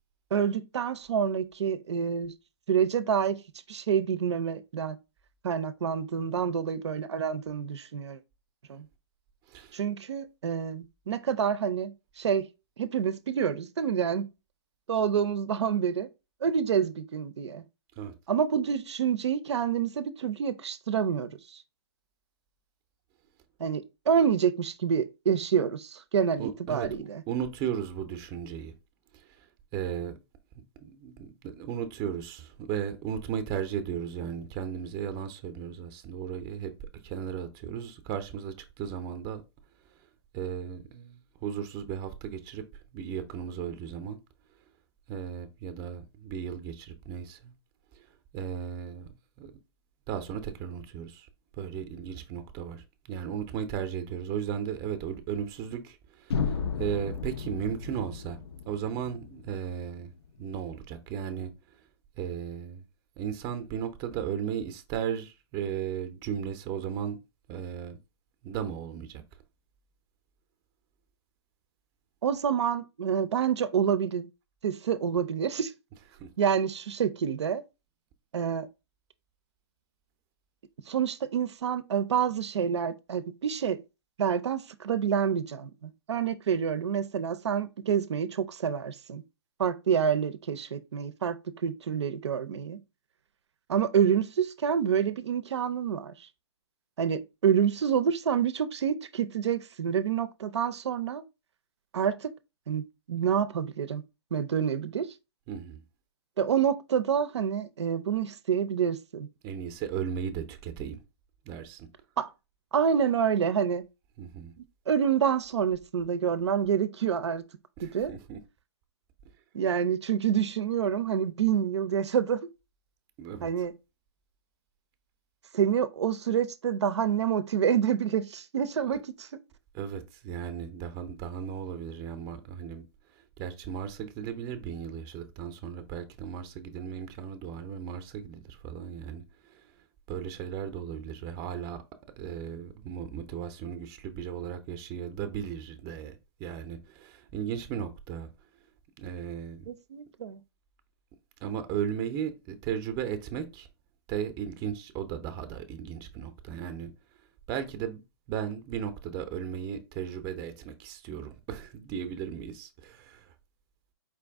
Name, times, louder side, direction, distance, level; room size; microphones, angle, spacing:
voice 1, 0.3-2.3 2.7-3.4 3.7-5.0 5.4-8.2 8.7-8.9 9.7-12.5 12.8-14.3 14.9-16.1 16.4-17.6 18.3-21.6 23.6-27.2 72.2-74.3 74.6-75.7 76.4-77.6 78.3-78.7 80.9-83.8 84.2-89.2 89.6-92.8 93.7-96.3 97.0-101.2 101.9-102.3 102.7-102.8 103.1-104.0 104.3-105.1 106.4-109.3 112.2-112.3 112.7-113.8 114.9-117.4 117.8-118.1 119.5-122.5 123.4-123.7 125.5-129.4 149.7-150.4, right 8 dB, 80° right, 0.5 m, -27 dB
voice 2, 26.4-26.9 27.3-28.7 29.7-30.1 30.6-36.7 37.0-39.4 40.3-42.6 42.9-44.2 45.1-47.5 48.3-49.1 49.4-49.5 50.1-51.3 51.6-58.4 58.7-60.1 60.4-61.5 62.2-62.8 63.2-67.2 67.5-68.0 68.4-69.2 76.2-76.3 105.5-105.8 109.4-111.0 111.5-111.9 114.2-114.5 117.8-118.4 123.2-123.5 128.9-129.0 129.7-132.8 133.4-139.2 139.5-139.6 140.1-141.8 142.2-148.3 149.0-149.7 151.4-153.7 154.1-156.9 157.5-158.0 158.3-163.3, right 8 dB, 25° right, 0.5 m, -35 dB
sound 1, 56.3-60.3, left 5 dB, 70° left, 0.5 m, -34 dB
4.5 x 2.5 x 3.4 m
hypercardioid pair, 145°, 14 cm